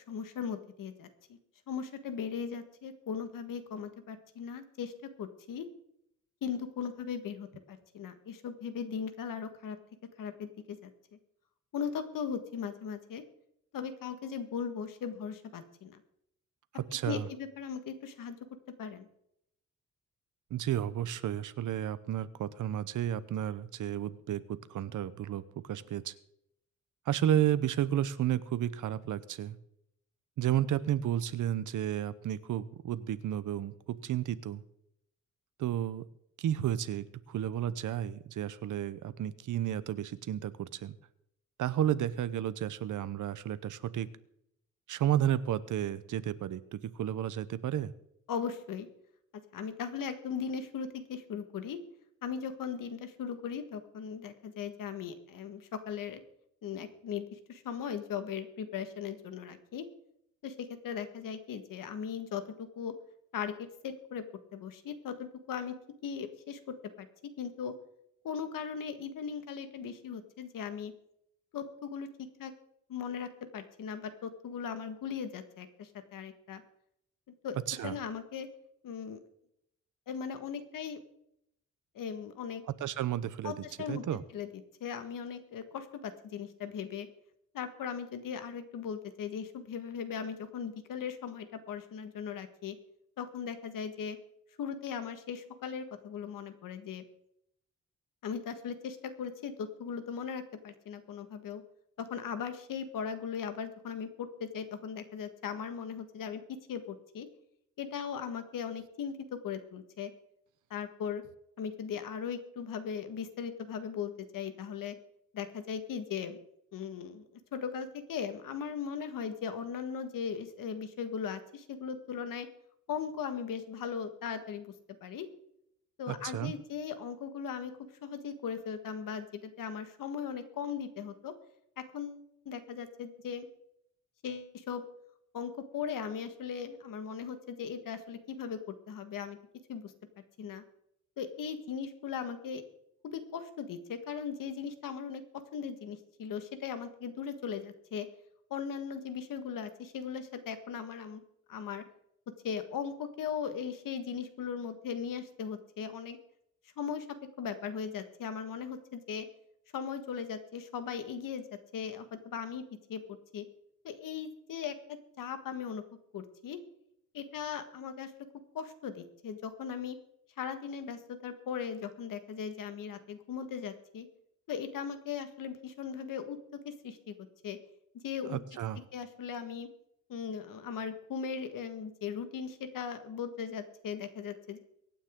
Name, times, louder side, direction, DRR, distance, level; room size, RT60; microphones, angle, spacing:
voice 1, 0.0-1.4 1.7-5.7 6.4-9.8 10.2-10.9 11.7-13.2 13.7-16.0 17.0-18.4 18.8-19.1 48.3-48.9 49.5-51.8 52.2-56.2 56.6-59.9 60.4-62.9 63.3-63.5 63.8-64.2 64.5-65.8 66.0-67.7 68.2-70.9 71.5-72.5 72.9-76.6 77.3-77.6 77.8-78.5 78.8-79.2 80.1-81.0 81.9-82.6 83.4-84.0 84.3-84.5 84.8-87.1 87.5-92.8 93.2-94.2 94.6-97.0 98.2-101.6 102.0-107.3 107.8-110.1 110.7-111.2 111.6-115.0 115.3-116.4 116.7-122.5 122.9-124.7 125.0-125.3 126.0-127.7 128.0-131.3 131.8-133.5 134.2-134.8 135.3-138.6 138.9-139.4 139.7-139.9 140.4-140.6 141.2-142.6 143.0-148.1 148.5-151.2 151.5-151.8 152.4-156.2 156.8-159.3 159.7-161.4 161.7-163.5 163.8-165.8 166.1-166.6 167.1-168.3 168.5-170.0 170.4-174.1 174.5-177.1 177.4-177.6 177.9-178.4 178.9-179.7 180.1-184.6, left 7 dB, 90° left, 9 dB, 1.7 m, -38 dB
voice 2, 16.7-17.3 20.5-26.1 27.1-29.6 30.4-34.6 35.6-36.0 36.4-41.0 41.6-44.1 44.9-47.9 77.7-77.9 82.8-84.2 126.1-126.5 178.3-178.8, right 11 dB, 70° right, 15 dB, 0.9 m, -32 dB
24.0 x 9.4 x 3.7 m, 0.75 s
wide cardioid pair, 180°, 32 cm